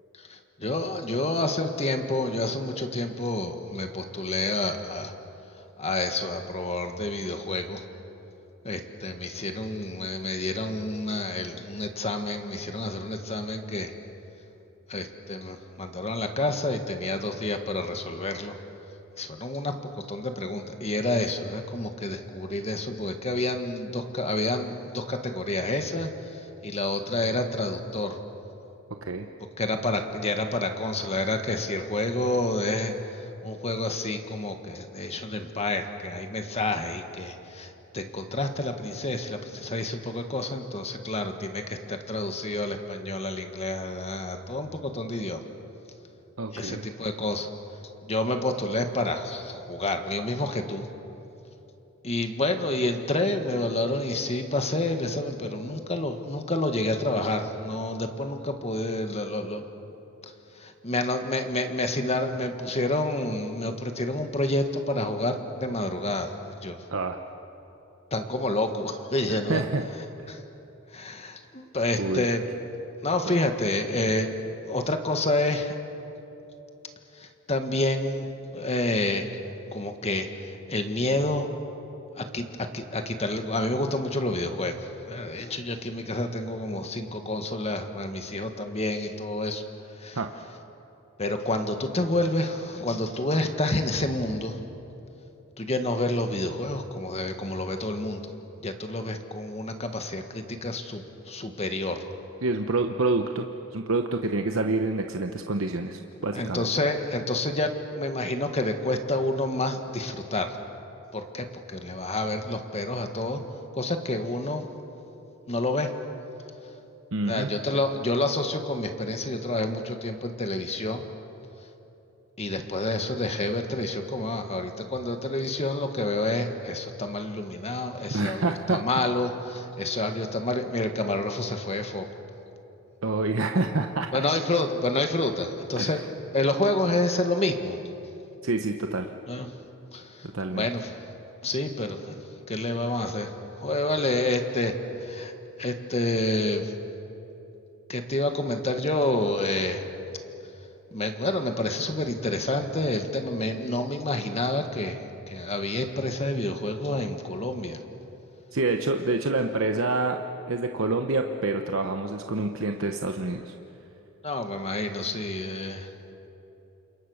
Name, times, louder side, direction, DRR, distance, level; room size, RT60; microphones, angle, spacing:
voice 1, 0.2-5.1 5.8-7.8 8.6-13.9 14.9-18.6 19.2-28.2 29.6-45.4 46.5-47.5 48.0-50.9 52.0-59.6 60.5-66.8 68.1-69.6 70.3-70.4 70.9-72.4 73.0-74.3 74.7-75.7 77.2-79.3 79.7-81.5 82.1-82.5 82.7-89.6 90.0-90.2 91.2-94.6 95.6-98.2 98.6-102.0 106.3-110.6 111.1-113.4 113.7-114.7 115.5-115.9 117.2-121.0 122.4-132.1 134.1-137.8 139.3-139.5 139.9-141.0 141.4-142.2 142.5-144.7 145.0-145.3 145.6-146.7 147.9-149.8 150.9-155.0 155.3-157.8 164.2-165.9, left 2 dB, 30° left, 6 dB, 1.6 m, -29 dB
voice 2, 46.4-46.8 66.9-67.2 69.3-69.8 72.0-72.2 90.2-90.3 102.4-103.5 103.7-106.6 117.1-117.5 128.1-128.8 133.0-134.1 135.8-135.9 138.4-139.1 140.3-140.7 158.5-163.5, right 3 dB, 70° right, 5 dB, 1.0 m, -27 dB
29.5 x 27.5 x 6.5 m, 3.0 s
head